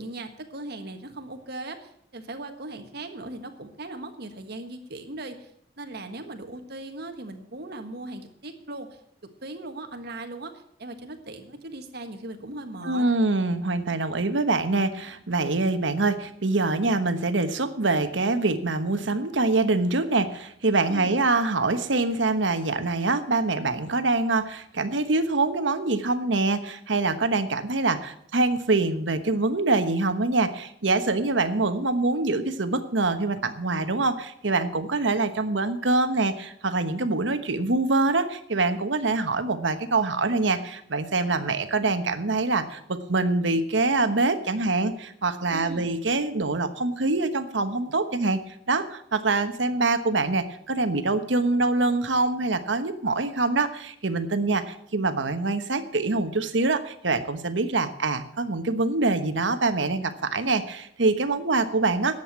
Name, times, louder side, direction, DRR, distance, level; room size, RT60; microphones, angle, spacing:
voice 1, 0.0-5.5 5.8-9.0 9.4-13.0 20.9-21.1 45.5-45.9, right 2 dB, 60° right, 6 dB, 1.5 m, -38 dB
voice 2, 12.8-62.2, right 3 dB, 80° right, 10 dB, 1.2 m, -25 dB
10.5 x 7.9 x 8.8 m, 0.71 s
head